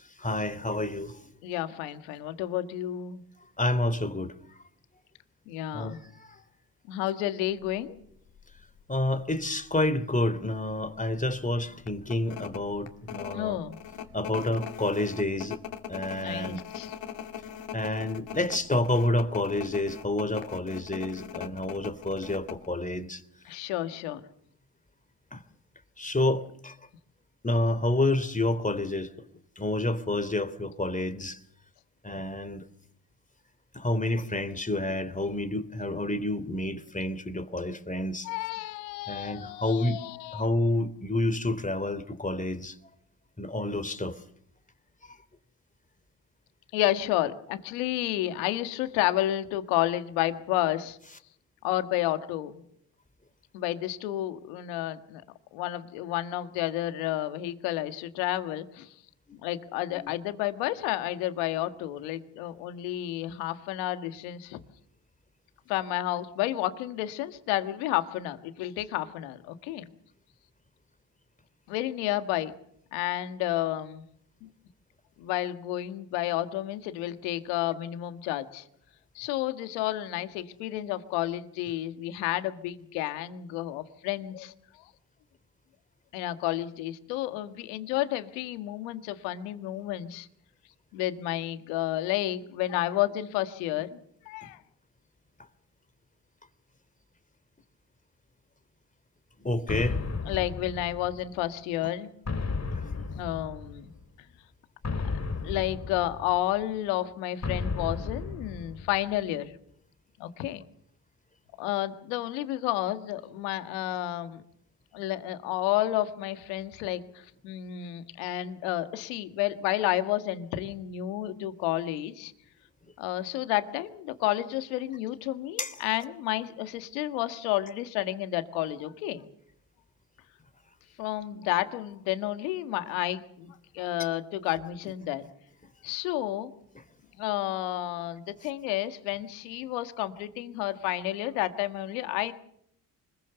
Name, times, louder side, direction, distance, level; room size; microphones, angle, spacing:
voice 1, 0.0-1.3 3.6-4.3 5.7-6.4 8.9-13.6 14.1-15.6 15.9-16.6 17.7-23.2 25.3-25.4 26.0-26.8 27.4-29.1 29.6-31.4 32.0-32.6 33.7-38.3 39.1-40.0 40.3-42.8 43.4-44.2 45.1-45.2 59.3-59.4 60.0-60.1 94.4-94.5 99.4-100.0 125.6-125.7, left 2 dB, 15° left, 3.1 m, -29 dB
voice 2, 1.4-3.2 5.5-6.0 6.9-8.0 13.3-13.8 16.2-16.9 23.5-24.2 38.2-40.5 46.7-51.0 51.6-52.5 53.5-55.2 55.5-58.9 59.4-64.6 65.7-69.9 71.7-72.5 72.9-74.0 74.4-74.5 75.2-78.6 79.1-84.5 86.1-90.3 90.9-94.0 94.2-94.6 100.3-102.1 103.1-103.9 105.4-109.5 110.2-110.6 111.6-114.4 114.9-122.3 123.0-129.2 131.0-135.3 135.8-136.5 137.2-142.3, left 14 dB, 90° left, 1.7 m, -31 dB
sound 1, 7.6-7.8 8.4-8.5 8.8-9.7 10.1-10.2 10.5-10.8 11.2-11.3 11.9-22.7, left 9 dB, 70° left, 2.8 m, -40 dB
sound 2, 99.7-101.5 102.3-104.0 104.8-106.6 107.4-109.2, left 4 dB, 35° left, 2.7 m, -34 dB
25.5 x 21.0 x 6.9 m
supercardioid pair, 55°, 45 cm